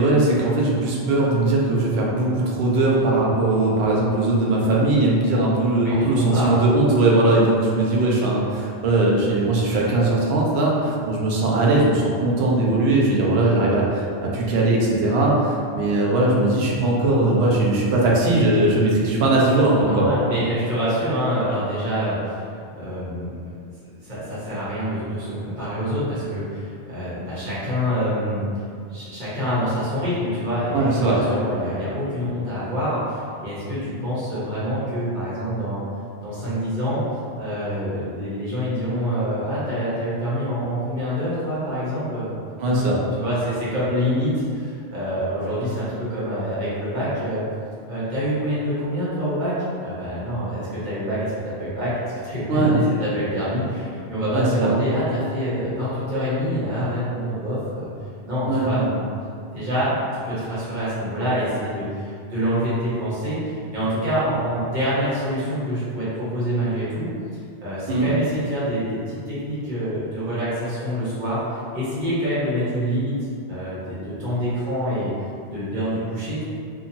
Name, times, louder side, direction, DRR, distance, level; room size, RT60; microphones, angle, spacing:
voice 1, 0.0-20.0 30.7-31.2 42.6-43.0 52.5-52.8 54.3-54.7 58.5-58.7 67.9-68.1, right 2 dB, 70° right, -3 dB, 0.8 m, -19 dB
voice 2, 5.8-6.6 19.8-22.4 22.8-23.4 24.0-28.5 28.9-35.8 36.2-37.0 37.4-42.3 42.5-42.9 43.2-47.4 47.9-57.9 58.2-59.0 59.5-67.1 67.6-71.4 71.7-73.2 73.5-75.1 75.5-76.4, equal, 45° right, -11 dB, 1.1 m, -26 dB
2.8 x 2.5 x 2.5 m, 2.3 s
omnidirectional pair, 1.2 m